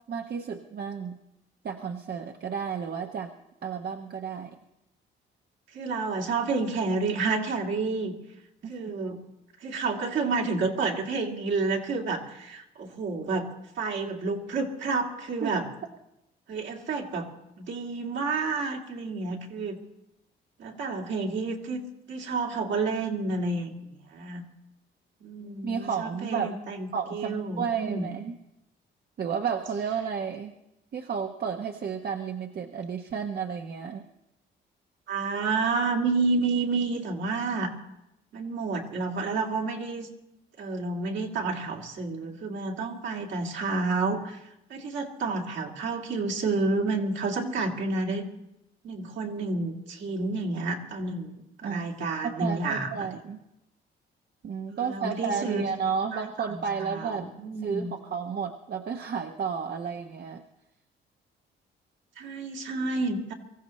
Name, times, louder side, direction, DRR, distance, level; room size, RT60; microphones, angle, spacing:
voice 1, 0.1-1.2 1.6-3.3 3.6-4.6 8.6-8.9 15.4-15.5 25.6-26.5 26.9-28.4 29.2-30.5 30.9-34.1 43.1-43.3 51.6-51.9 52.2-53.4 54.4-57.3 57.6-60.4, right 6 dB, 50° right, 4 dB, 1.0 m, -32 dB
voice 2, 5.7-8.2 8.7-9.2 9.6-15.7 16.5-17.3 17.6-19.8 20.6-21.8 22.1-24.4 25.2-28.1 35.1-37.7 38.3-40.1 40.6-44.4 44.7-48.3 48.8-53.1 54.7-55.6 56.1-57.9 62.2-63.3, right 3 dB, 70° right, 0 dB, 2.5 m, -30 dB
24.0 x 15.0 x 3.2 m, 0.86 s
cardioid pair, 90°, 20 cm